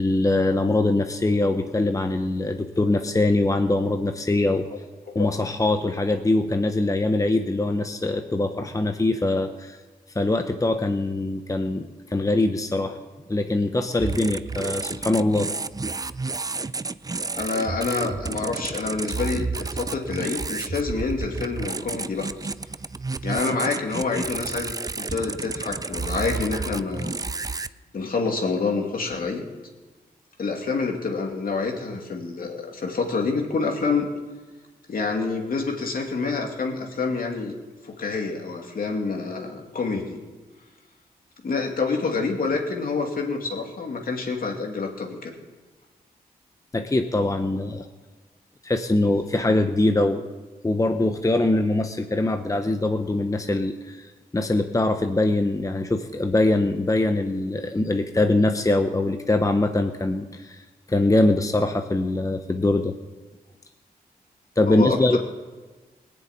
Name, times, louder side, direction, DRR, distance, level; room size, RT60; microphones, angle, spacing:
voice 1, 0.0-4.7 5.1-9.8 10.1-13.0 13.3-15.5 46.7-47.8 48.6-50.3 50.6-62.9 64.6-65.2, left 2 dB, 20° left, 6 dB, 1.0 m, -23 dB
sound 1, 14.0-27.7, right 4 dB, 25° right, 0.5 m, -31 dB
voice 2, 17.4-22.3 23.2-27.6 27.9-29.4 30.4-34.1 34.9-37.5 37.8-40.2 41.4-45.3 64.7-65.2, left 4 dB, 65° left, 1 dB, 2.8 m, -27 dB
19.0 x 7.1 x 9.1 m, 1.3 s
cardioid pair, 60°, 16 cm